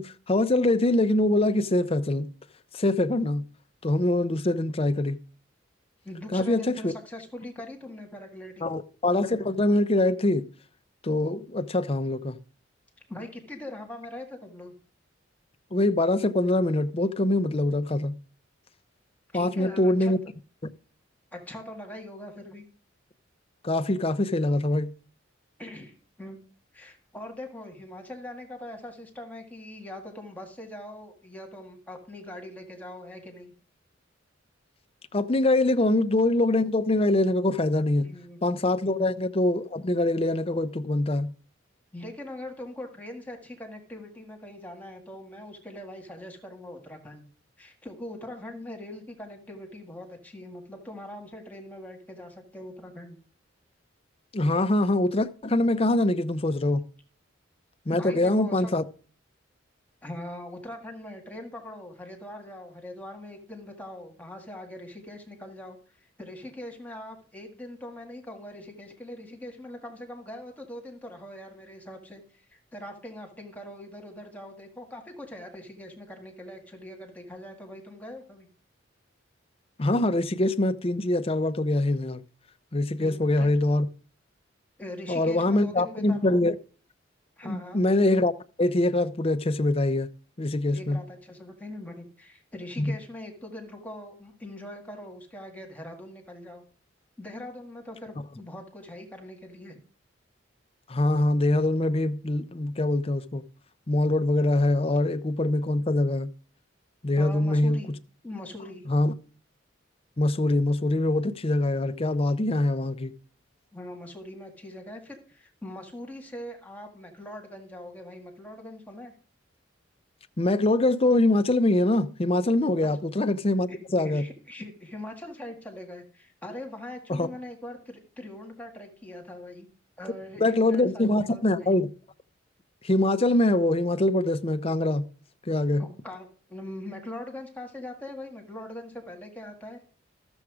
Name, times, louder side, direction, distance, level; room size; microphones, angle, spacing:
voice 1, 0.0-2.3 2.7-3.4 3.8-5.2 6.3-6.9 8.6-10.5 11.0-12.4 15.7-18.1 19.3-20.2 23.6-24.9 35.1-38.1 38.4-41.3 54.3-56.8 57.9-58.8 79.8-82.2 82.7-83.9 85.1-86.5 87.4-88.3 88.6-90.1 90.4-91.0 92.8-92.9 100.9-103.4 103.9-106.3 107.0-107.8 108.9-109.1 110.2-113.1 120.4-124.2 127.1-127.3 130.4-131.9 132.8-135.0 135.5-135.8, left 2 dB, 30° left, 0.6 m, -24 dB
voice 2, 6.0-8.7 13.1-14.7 19.3-20.2 21.3-22.7 25.6-26.4 26.7-33.5 35.8-35.9 38.0-38.4 41.9-47.3 47.6-53.2 57.9-58.7 60.0-78.5 83.0-83.5 84.8-86.4 87.4-87.8 90.7-96.6 97.2-99.8 107.2-107.9 108.2-108.8 113.7-119.1 123.7-129.7 130.0-131.7 135.8-139.8, left 1 dB, 10° left, 1.8 m, -42 dB
13.0 x 7.1 x 4.9 m
head